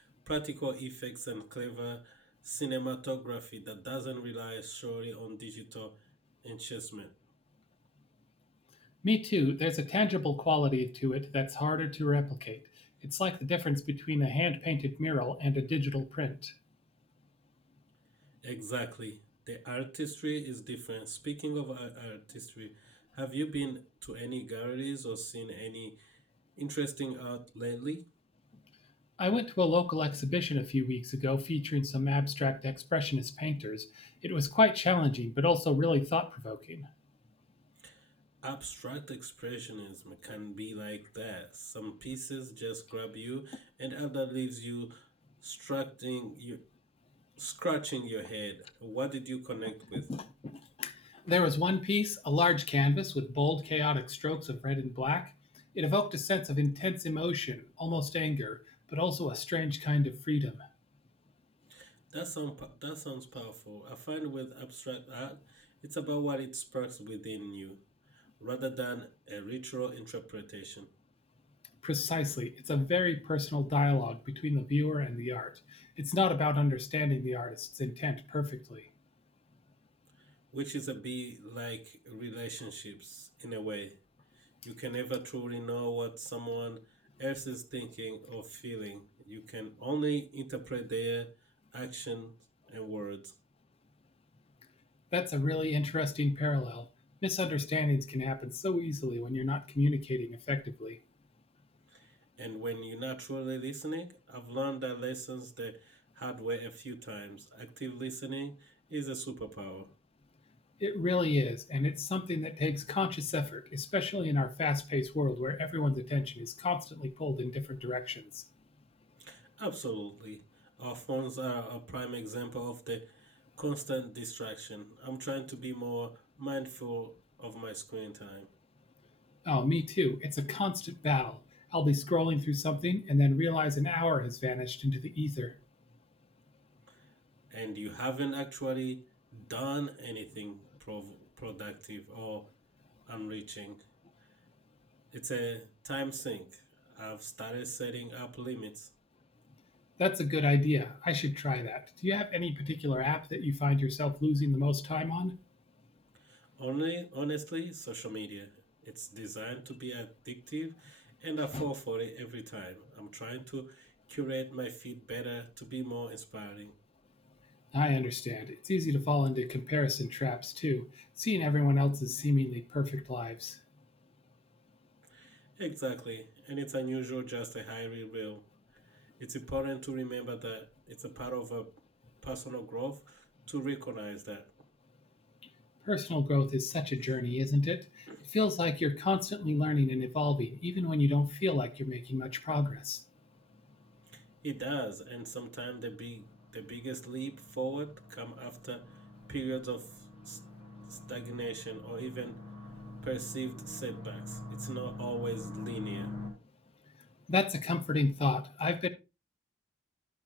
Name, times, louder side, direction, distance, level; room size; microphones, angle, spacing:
voice 1, 0.0-5.9 6.4-7.1 18.4-19.2 19.5-26.1 26.6-28.1 37.8-38.0 38.4-45.1 45.4-46.6 47.4-50.0 61.7-67.8 68.4-70.9 80.5-84.0 84.6-86.8 87.2-91.3 91.7-92.3 92.7-93.3 102.4-109.9 119.2-120.4 120.8-127.1 127.4-128.5 137.5-139.0 139.3-142.5 143.1-143.8 145.1-146.6 146.9-148.9 156.3-158.5 158.8-166.7 175.1-178.4 179.2-181.7 182.2-184.4 188.1-188.2 194.1-196.2 196.5-198.8 199.3-199.8 200.3-200.4 200.9-202.4 203.0-206.1, right 2 dB, 65° right, 1.3 m, -39 dB
voice 2, 9.0-16.5 29.2-36.9 50.1-55.3 55.7-60.7 71.8-78.9 95.1-96.9 97.2-101.0 110.8-118.4 129.4-131.4 131.7-135.5 150.0-155.3 161.5-161.7 167.7-173.6 185.8-193.0 207.3-208.9, left 3 dB, 30° left, 0.5 m, -31 dB
sound 1, 193.1-206.3, left 2 dB, 30° right, 3.1 m, -46 dB
12.5 x 5.9 x 2.4 m
head